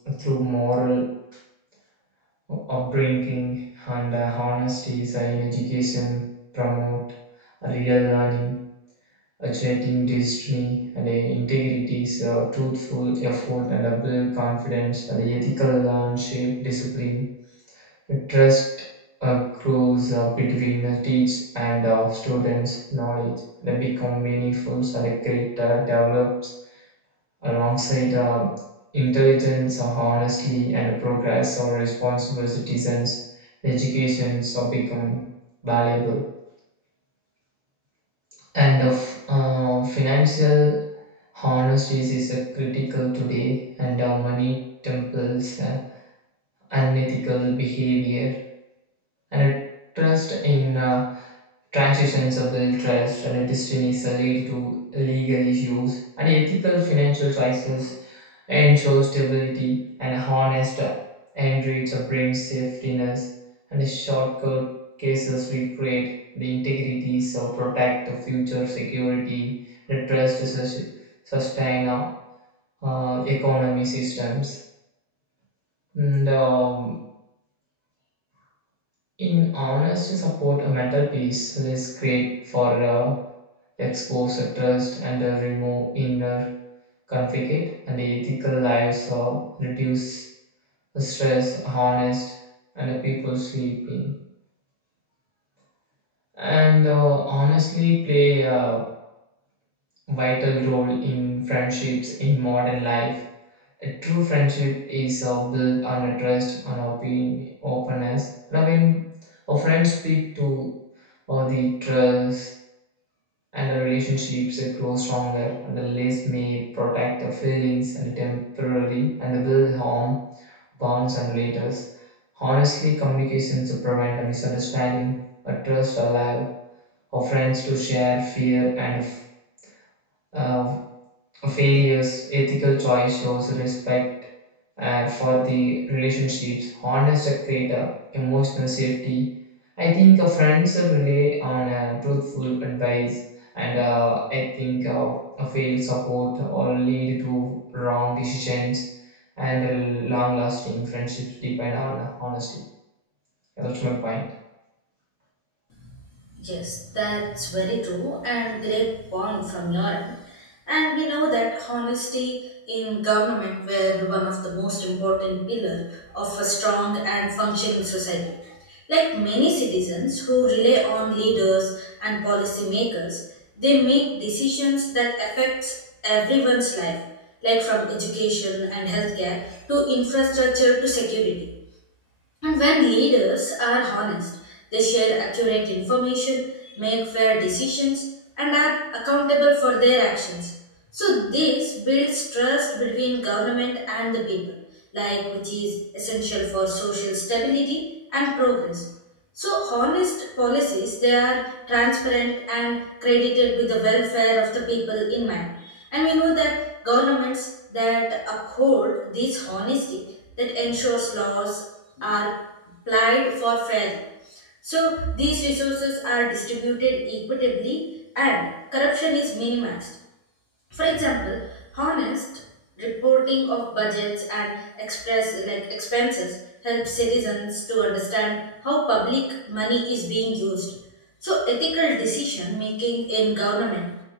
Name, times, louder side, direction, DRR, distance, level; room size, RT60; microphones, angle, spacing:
voice 1, 0.0-1.1 2.5-6.3 6.5-7.1 7.6-8.6 9.4-17.2 17.7-18.6 19.2-23.3 23.6-26.5 27.4-28.5 28.9-33.2 33.6-35.2 35.6-36.2 38.5-40.8 41.3-45.8 46.7-48.4 49.3-49.6 49.9-51.3 51.7-60.9 61.3-63.2 63.7-64.7 65.0-70.8 71.3-72.1 72.8-74.6 75.9-77.0 79.2-83.2 83.8-86.5 87.1-90.2 90.9-92.2 92.7-94.1 96.3-98.8 100.1-103.2 103.8-109.0 109.5-110.7 111.3-112.5 113.5-121.8 122.4-125.2 125.4-126.4 127.1-129.2 130.3-130.8 131.4-134.1 134.8-139.3 139.8-143.2 143.5-148.8 149.4-152.6 153.6-154.3, equal, 30° right, -8 dB, 1.6 m, -22 dB
voice 2, 156.4-162.4 162.7-173.2 173.6-175.8 176.0-177.0 177.4-181.5 182.4-188.0 188.4-190.5 190.9-194.6 194.9-197.8 198.1-198.8 199.4-206.6 206.8-210.0 210.4-211.6 212.0-212.3 212.9-214.0 214.6-217.9 218.2-219.9 220.7-222.2 222.8-226.3 226.6-230.7 231.2-233.9, right 1 dB, 50° left, -8 dB, 2.0 m, -23 dB
5.8 x 2.9 x 2.5 m, 0.90 s
omnidirectional pair, 1.4 m